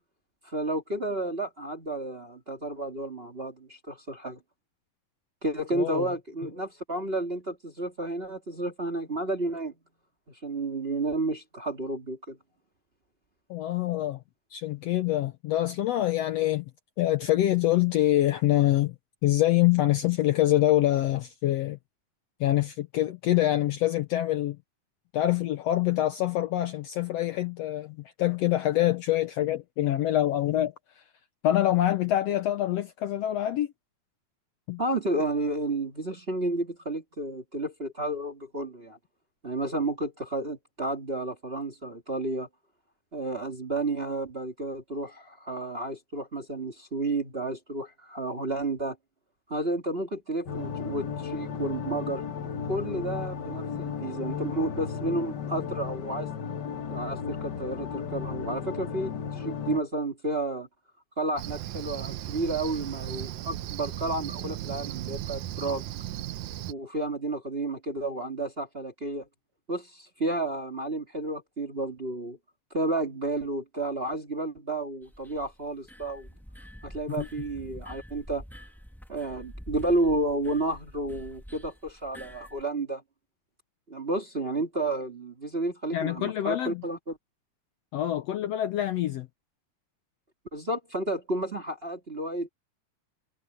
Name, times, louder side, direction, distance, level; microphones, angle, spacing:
voice 1, 0.4-4.4 5.4-9.8 10.3-12.4 34.8-39.0 39.4-42.5 43.1-49.0 49.5-52.2 52.6-56.3 56.9-60.7 61.2-65.9 66.7-69.3 69.7-72.4 72.7-76.3 76.8-78.4 79.1-83.0 83.9-87.0 90.5-92.5, right 2 dB, 25° right, 1.7 m, -31 dB
voice 2, 5.7-6.1 13.5-14.2 14.5-16.6 17.0-18.9 19.2-21.8 22.4-24.6 25.1-31.0 31.4-33.7 34.7-34.8 77.2-77.3 85.9-86.8 87.9-89.3, left 14 dB, 70° left, 1.6 m, -25 dB
sound 1, 50.5-59.8, left 7 dB, 55° left, 1.3 m, -35 dB
Cricket, 61.4-66.7, right 13 dB, 75° right, 2.1 m, -36 dB
sound 2, 75.0-82.6, equal, 5° left, 0.3 m, -46 dB
omnidirectional pair, 3.5 m